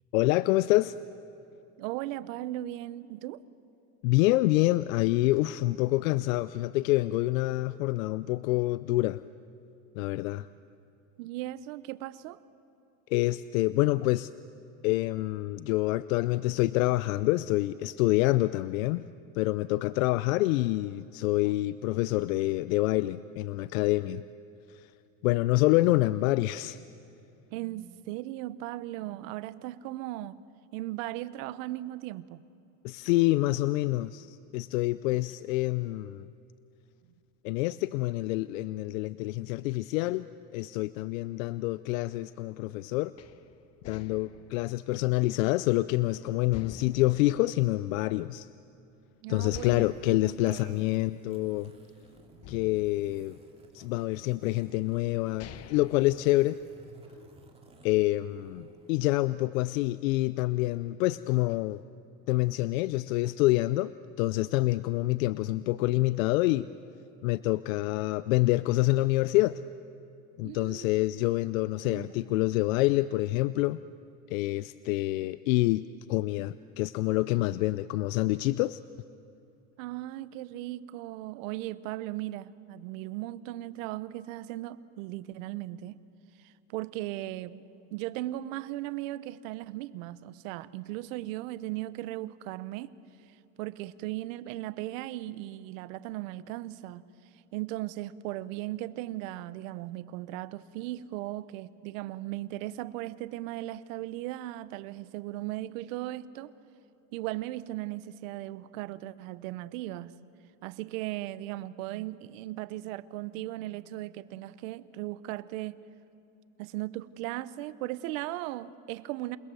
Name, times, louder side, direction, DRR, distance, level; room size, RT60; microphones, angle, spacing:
voice 1, 0.1-0.9 4.0-9.2 9.9-10.5 13.1-14.3 14.8-19.0 19.3-24.2 24.7-24.9 25.2-26.8 32.8-36.3 37.4-40.3 40.5-43.1 43.9-48.5 49.3-51.7 52.5-53.4 53.7-56.6 57.8-61.8 62.3-63.9 64.2-66.7 67.2-69.6 70.4-73.8 74.3-75.8 76.1-78.8, left 18 dB, 85° left, 16 dB, 0.6 m, -27 dB
voice 2, 1.8-3.4 11.2-12.4 27.5-30.4 30.7-32.4 35.1-35.2 49.2-50.8 52.3-52.4 70.4-70.9 71.8-72.4 79.8-86.0 86.4-87.6 87.9-92.9 93.6-97.0 97.5-106.5 107.1-110.1 110.6-115.8 116.6-119.4, right 16 dB, 75° right, 16 dB, 1.0 m, -37 dB
sound 1, 43.2-46.0 46.5-48.5 48.8-48.9 49.5-51.9 52.4-54.0 54.8-54.9 55.2-57.0, left 10 dB, 40° left, 0.9 m, -49 dB
sound 2, 49.3-59.2, right 2 dB, 15° right, 3.2 m, -57 dB
28.0 x 20.5 x 7.7 m, 2.8 s
supercardioid pair, 110°, 39 cm